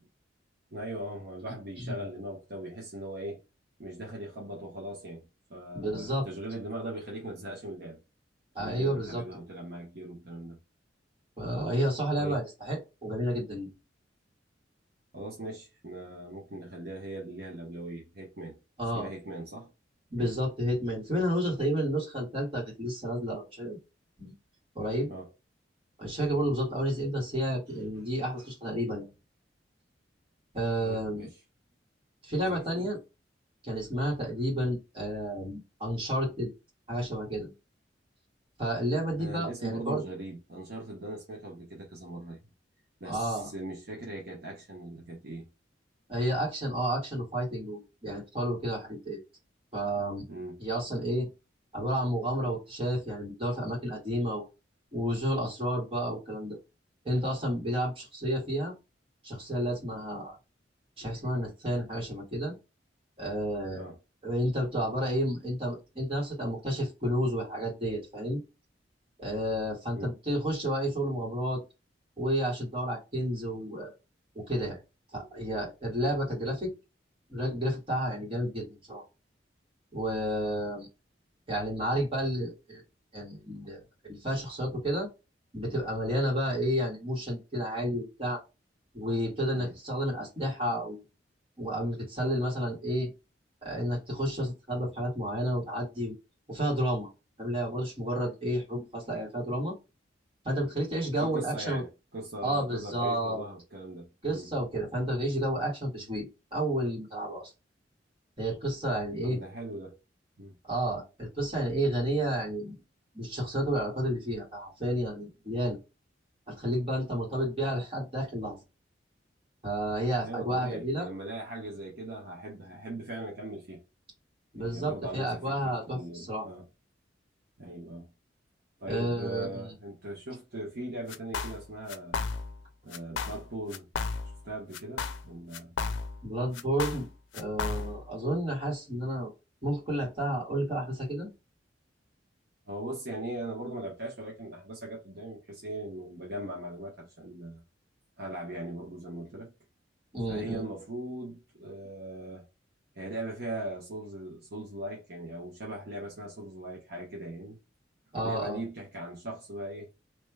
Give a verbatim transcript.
ايوه، هو الواحد بيشغل دماغه كده وبيحس ان هو ايه، مش داخل يخبط وخلاص يعني. فتشغيل بالظبط. الدماغ ده بيخليك ما تزهقش من اللعب، عشان ايوه برضه حاببها بالظبط. وتلعب معاك كتير والكلام ده. فهي صراحه لعبه طيب تستحق وجميله جدا. خلاص ماشي، احنا ممكن نخليها هي اللي ليها الأولوية، هيتمان. اسمها اه هيتمان صح؟ بالظبط، هيتمان في منها نسخ تقريبا، النسخه الثالثه كانت لسه نازله مش عارف قريب. اه مش فاكر برضه بالظبط اول نزل امتى، بس هي دي احدث نسخه تقريبا. طيب آم، ماشي. في لعبه زي الفل. تانيه كان اسمها تقريبا انشارتد، حاجه شبه كده. فاللعبه دي أنا بقى الاسم يعني برضه مش برضه. غريب، انشارتد ده انا سمعته قبل كده كذا مرة يعني. بس اه مش فاكر هي كانت اكشن ولا كانت ايه. هي اكشن، اه اكشن وفايتنج يعني قتال وكده وحاجات. امم فهي اصلا ايه، عباره عن مغامره واكتشاف، يعني بتدور في اماكن قديمه و- ووجود الاسرار بقى والكلام ده. انت اصلا بتلعب شخصيه فيها، شخصيه اللي اسمها مش عارف اسمها نثان، حاجه شبه كده. آه اه انت بتبقى عباره ايه، انت انت نفسك تبقى مكتشف كنوز والحاجات ديت، فاهم. آه فانت امم بتخش بقى ايه شغل مغامرات، وعشان تدور على الكنز و... وكده يعني. فهي اللعبه كجرافيك، الجرافيك بتاعها يعني جامد جدا بصراحه. ويعني المعارك بقى اللي يعني اللي فيها شخصيات وكده بتبقى مليانه بقى ايه يعني موشن كده عالي وبتاع. وابتدى انك تستخدم الاسلحه و- وانك تتسلل مثلا ايه، آه، انك تخش مثلا تتخبى في حاجات معينه وتعدي. وفيها دراما، فاهم، لا برضه مش مجرد ايه حروب خاصه، لا يعني فيها دراما. فانت بتخليك تعيش في جو قصة الاكشن و... يعني، اه قصة تقدر تعيش وراها بالظبط. والكلام ده. امم قصه وكده، فانت بتعيش جو اكشن وتشويق اول ما تلعبها اصلا. هي القصه يعني طب ده ايه، حلو ده. مم. اه القصه يعني ايه غنيه يعني بالشخصيات والعلاقات اللي فيها، فعارفين يعني مليانه. هتخليك بقى انت مرتبط بيها لحد اخر لحظه. فهي في ايوه اجواءها طبيعي، جميله. لما الاقي حاجة زي كده هحب هحب فعلا اكمل فيها. يعني انا بالظبط، برضه على فيها نفس اجواءها فكرة تحفه ال... الصراحه. اه ايوه آه. طيب آه، أم... انت شفت في لعبة تانية كده اسمها آه بلاد بورن؟ شفتها قبل كده ولا؟ بلاد بورن، آه اظن حاسس ان انا ممكن كل لعبتها اقول لك احداثها كده. هو بص يعني إيه، انا برضه ما لعبتهاش، ولكن احداثها جت قدامي بحيث ايه انه بجمع معلومات علشان هلعب يعني برضه زي ما قلت لك. فهي امم المفروض آه هي لعبة فيها سولز سولز لايك يعني، او شبه لعبة اسمها سولز لايك حاجة كده يعني. اه اللعبة دي اه بتحكي عن شخص بقى ايه،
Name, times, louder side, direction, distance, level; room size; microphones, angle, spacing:
voice 1, 0.7-3.4 3.8-8.0 8.6-10.6 12.1-12.4 15.1-18.6 18.9-19.7 20.2-20.3 25.1-25.3 28.0-28.1 28.4-28.5 30.8-31.3 32.4-32.9 39.2-42.4 43.0-45.5 50.3-50.6 63.7-64.0 69.9-70.1 89.5-89.7 101.2-104.5 109.2-110.0 110.4-110.5 120.2-123.8 124.5-126.6 127.6-128.1 128.8-132.2 132.8-133.9 134.4-135.7 142.7-147.6 148.2-149.5 150.3-152.5 153.0-157.6 158.1-159.9, right 1 dB, 60° right, 1.0 m, -39 dB
voice 2, 5.7-6.3 8.6-9.2 11.4-13.7 18.8-19.1 20.1-23.8 24.2-24.3 24.8-25.1 26.0-29.1 30.5-31.3 32.2-33.0 33.6-36.5 36.9-37.5 38.6-40.0 43.1-43.5 46.1-49.2 49.7-50.3 50.6-51.3 51.7-54.5 54.9-56.6 57.0-58.7 59.2-60.4 61.0-62.5 63.2-63.9 64.2-68.4 69.2-71.6 72.2-73.9 74.4-74.8 75.1-76.7 77.3-79.0 79.9-80.9 81.5-82.8 83.1-85.1 85.5-88.4 88.9-91.0 91.6-93.1 93.6-96.1 96.5-97.1 97.4-99.7 100.4-101.8 102.4-103.4 104.2-107.5 108.4-109.4 110.6-112.8 113.1-115.8 116.5-118.6 119.6-121.1 124.5-126.4 128.9-129.7 136.2-137.1 137.3-139.3 139.6-141.3 150.1-150.6 158.1-158.6, equal, 30° right, 1.9 m, -31 dB
sound 1, 131.1-131.6 131.9-132.6 132.9-133.4 133.7-134.4 134.7-136.3 136.5-138.1, left 4 dB, 85° left, 0.5 m, -34 dB
3.2 x 3.0 x 2.3 m
head